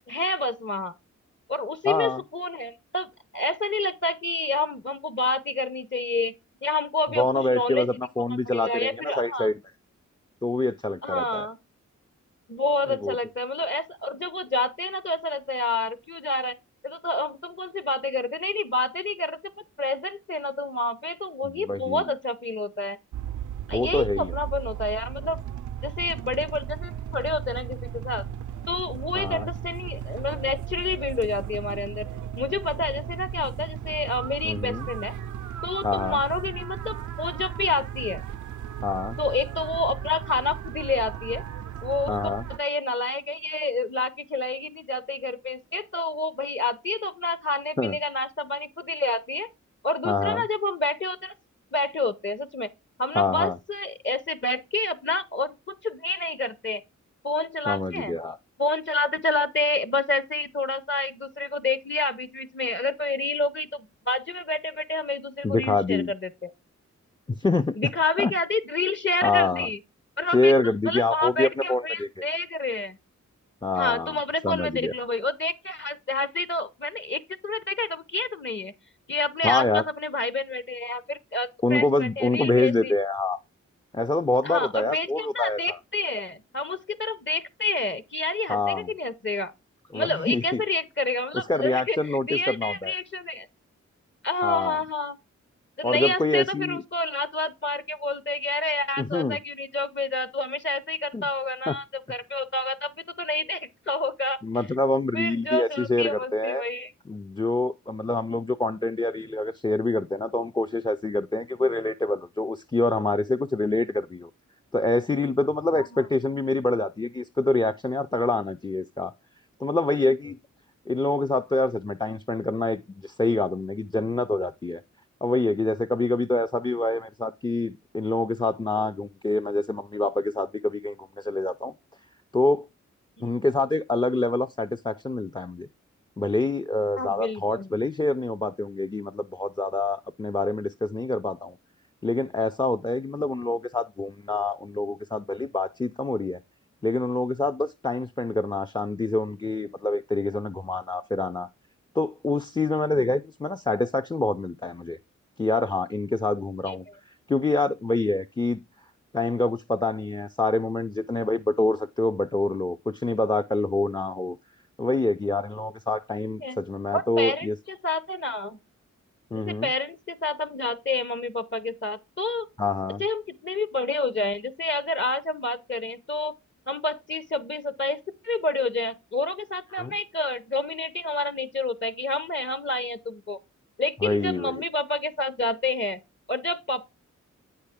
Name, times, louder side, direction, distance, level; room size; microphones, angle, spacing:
voice 1, 0.1-0.9 1.5-3.1 3.3-6.4 6.6-7.9 8.5-9.5 11.0-11.6 12.5-16.5 16.8-19.4 19.8-23.0 23.7-25.4 25.8-28.2 28.7-32.1 32.3-35.2 35.6-38.2 39.2-41.4 41.8-49.5 49.8-51.3 51.7-52.7 53.0-56.8 57.2-58.2 58.6-66.5 67.8-69.8 70.2-70.5 70.9-73.0 73.7-78.7 79.1-82.9 84.4-89.5 89.9-93.5 94.2-95.2 95.8-101.8 102.1-102.9 103.2-104.4 105.1-106.9 115.7-116.0 133.2-133.4 137.0-137.7 156.7-156.8 166.4-166.6 166.9-168.6 169.3-172.5 173.0-176.3 176.7-183.4 183.8-186.0 186.3-186.9, left 2 dB, 40° left, 0.7 m, -28 dB
voice 2, 1.9-2.2 7.1-9.5 10.4-11.5 13.0-13.1 21.4-22.0 23.7-24.3 29.1-29.5 34.4-34.9 35.8-36.2 38.8-39.2 42.1-42.4 47.8-48.0 50.0-50.4 53.2-53.6 57.7-58.4 65.4-66.1 67.4-67.9 68.2-68.3 69.2-69.7 70.3-72.2 73.6-74.2 74.4-74.9 79.4-79.8 81.6-83.4 83.9-85.8 88.5-88.9 89.9-90.6 91.5-92.9 94.4-94.8 95.8-96.8 99.0-99.4 101.1-101.2 101.7-101.8 104.4-106.6 107.1-114.3 114.7-119.1 119.6-120.4 120.9-124.8 125.2-131.7 132.3-132.7 133.2-135.7 136.2-141.6 142.0-146.4 146.8-151.5 152.0-155.0 155.4-158.6 159.1-164.4 164.8-167.6 169.3-169.7 172.6-173.0 179.7-179.9 184.0-184.5, left 2 dB, 15° left, 0.4 m, -26 dB
sound 1, 23.1-42.6, right 9 dB, 75° right, 0.4 m, -36 dB
8.2 x 5.6 x 3.5 m
cardioid pair, 50°, 30 cm